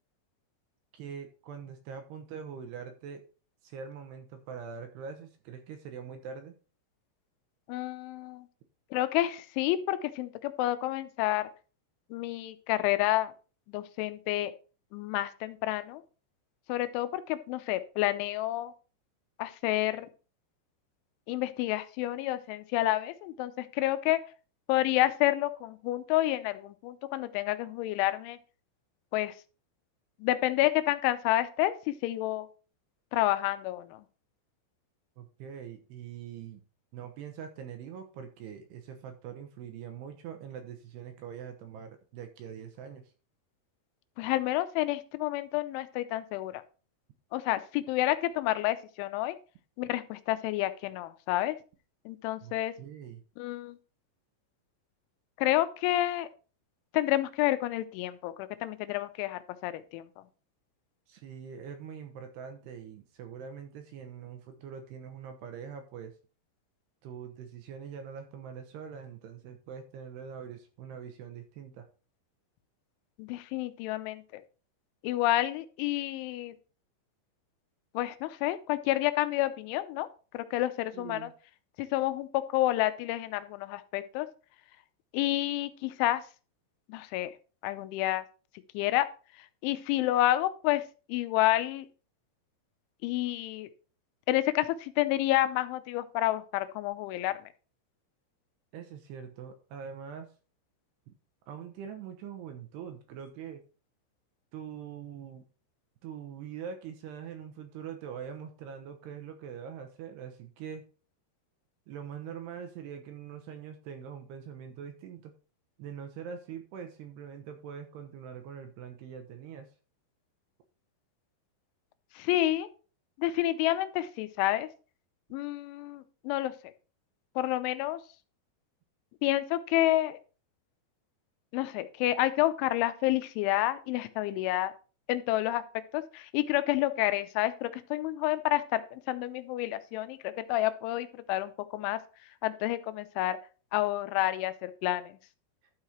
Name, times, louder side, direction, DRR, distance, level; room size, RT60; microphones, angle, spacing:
voice 1, 0.9-3.2 3.6-6.5 35.2-36.6 36.9-43.0 52.4-53.2 61.1-66.1 67.0-71.9 80.9-81.3 98.7-100.3 101.1-101.2 101.5-103.6 104.5-105.4 106.0-110.8 111.9-115.3 115.8-119.7, right 7 dB, 75° right, 7 dB, 2.7 m, -43 dB
voice 2, 7.7-8.5 8.9-11.5 12.1-13.3 13.7-14.5 14.9-16.0 16.7-18.7 19.4-20.1 21.3-24.2 24.7-28.4 29.1-29.3 30.2-32.5 33.1-34.0 44.2-46.6 47.3-49.4 49.8-51.6 52.1-52.7 53.4-53.8 55.4-56.3 56.9-60.1 73.2-74.4 75.0-76.5 77.9-80.1 80.3-81.3 81.8-84.3 85.1-86.2 86.9-87.3 87.6-88.2 88.7-89.1 89.4-90.8 91.1-91.9 93.0-93.7 94.3-97.4 122.2-122.7 123.2-124.7 125.3-126.7 127.4-128.0 129.2-130.2 131.5-134.7 135.1-135.6 135.9-142.0 142.4-143.4 143.7-145.2, left 15 dB, 90° left, 12 dB, 3.1 m, -29 dB
12.0 x 4.8 x 4.3 m, 0.35 s
omnidirectional pair, 5.4 m